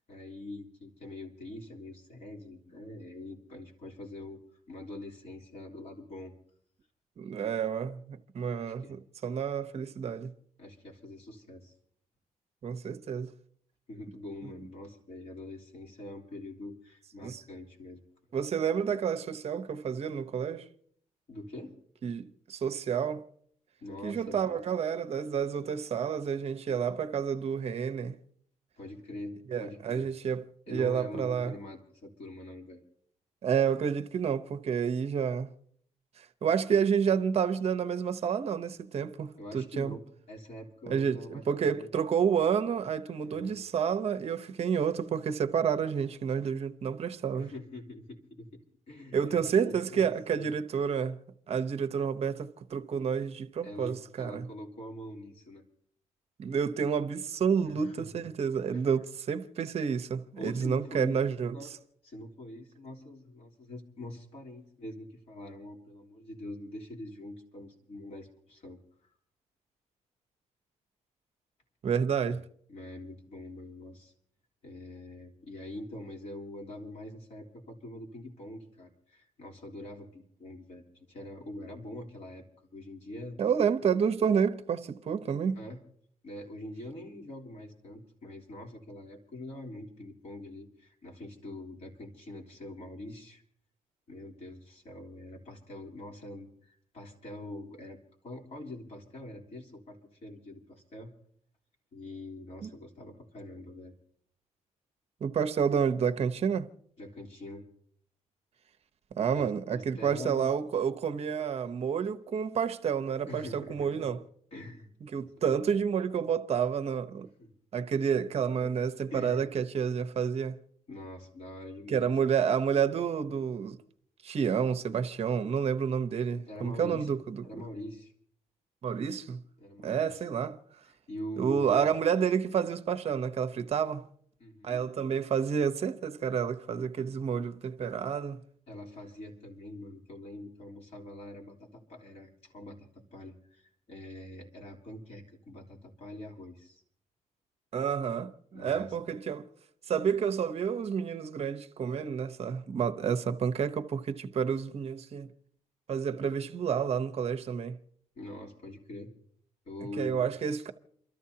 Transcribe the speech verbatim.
aí que, que é meio triste, é meio sad, né? Aí a gente pode fazer o- uma adolescência do lado bom. É, ó, Acho uma, que, só na felicidade, acho que ia fazer sucesso. com certeza. Muito bom, mano. Nossa, velho, a adolescência é um período marcante mesmo, cara. Você lembra daquela social que eu fazia no colégio? Do quê? Que social, que Nossa, juntava a galera das, das outras salas, e a gente ia lá pra casa do Renner, pode crer, e pode a, a crer. gente ia, Eu ia não lá era pra muito lá. animado com essa turma, não, velho. É, eu acredito que não, porque aí já. Eu acho que a gente já não tava estudando na mesma sala, não, nesse tempo. Eu Tu acho que tinha. não. Essa época eu A acho que tava gente, mais pra porque frente. trocou o ano, aí tu mudou de sala e eu fiquei em outra, porque separaram a gente, que nós dois juntos não prestávamos. Eu tenho certeza que a, que a diretora, a diretora Roberta trocou nós de Ela, propósito, ela cara. colocou a mão nisso, né? Eu tenho uma absoluta certeza. Eu sempre pensei isso. Ou Eles se não não for querem nós isso, juntos. nossa, se não for isso, nossos, nossos, res- nossos parentes mesmo que falaram, ó, pelo amor de Deus, não deixa eles juntos pra não, não dar expulsão. Verdade. É muito bom, mano, nossa. É, e aí, então, mas eu andava mais nessa época com a turma do ping-pong, cara. Nossa, eu adorava ping-pong, velho. A gente era, ou era bom aquela época. Hoje em dia, Eu lembro até dos torneios que tu participou também. é, né, hoje em dia eu nem jogo mais tanto, mas nossa, aquela época eu jogava muito ping-pong ali na frente do, da cantina do seu Maurício. Meu Deus do céu, era pastel. Nossa, pastel. Era, qual, qual o dia do pastel? Era terça ou quarta-feira o dia do pastel? E nossa, eu gostava pra caramba, velho. No pastel da onde? Da cantina? Da cantina. Ah, Era mano, aquele pastel lá pastel. eu, co- eu comia molho com pastel, não era pastel com molho, não. Que o tanto de molho que eu botava no, aquele, aquela maionese temperada que a tiazinha fazia. Nossa, da hora Que era a demais. mulher, a mulher do, do Tião, Sebastião, não lembro o nome dele. Era Como que é o nome do, Maurício. Era do Maurício. Maurício? Era É, Maurício. sei lá. E O, era a o. mulher dele que fazia os pastel, né? Que ela fritava. Aí ela Uhum. também fazia, certeza que era ela que fazia aqueles molhos temperados. Ela fazia também, mano, que eu lembro que eu almoçava lá, era batata palha, era, qual batata palha? É, era panqueca com batata palha e arroz. Aham. É, Nossa, porque tinha. Sabia que eu só via os meninos grandes comendo nessa ba- essa panqueca, porque, tipo, eram os meninos que faziam pré-vestibular lá no colégio também. nossa, pode crer. É que aí eu Eu, acho que eles ficavam.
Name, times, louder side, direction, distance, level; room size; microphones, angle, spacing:
voice 1, 0.0-4.4 4.7-6.3 8.6-8.9 10.6-11.8 13.9-18.0 21.3-21.7 23.8-24.6 28.8-30.1 30.7-32.8 39.4-41.9 43.2-43.6 47.3-48.6 48.9-50.5 53.6-55.6 57.6-58.1 58.7-58.9 60.4-61.7 62.0-69.1 72.2-72.4 72.7-74.1 74.6-83.4 85.5-85.8 86.2-93.4 94.1-98.0 98.2-101.1 101.9-103.9 107.0-107.7 109.3-110.5 113.3-114.1 114.5-115.8 117.4-117.5 118.6-118.7 119.1-119.4 120.9-122.1 126.5-127.1 127.4-128.1 129.6-130.2 131.1-131.9 134.4-134.9 138.7-146.8 148.5-149.0 158.2-159.1 159.7-160.3, left 1 dB, 55° left, 3.4 m, -44 dB
voice 2, 7.2-10.3 12.6-13.3 17.2-17.4 18.3-20.7 22.0-23.3 24.0-28.2 29.5-31.5 33.4-35.5 36.2-40.0 40.9-47.5 49.1-51.2 51.5-54.5 56.4-61.6 71.8-72.4 83.4-85.6 102.6-102.7 105.2-106.7 109.1-114.2 115.1-117.3 117.7-120.6 121.9-123.8 124.2-127.4 128.8-129.4 129.8-130.6 131.4-134.1 134.6-138.4 147.7-149.5 149.9-155.3 155.9-157.8 160.0-160.7, right 7 dB, 55° right, 0.9 m, -29 dB
29.0 x 13.5 x 2.8 m
cardioid pair, 100°, 13 cm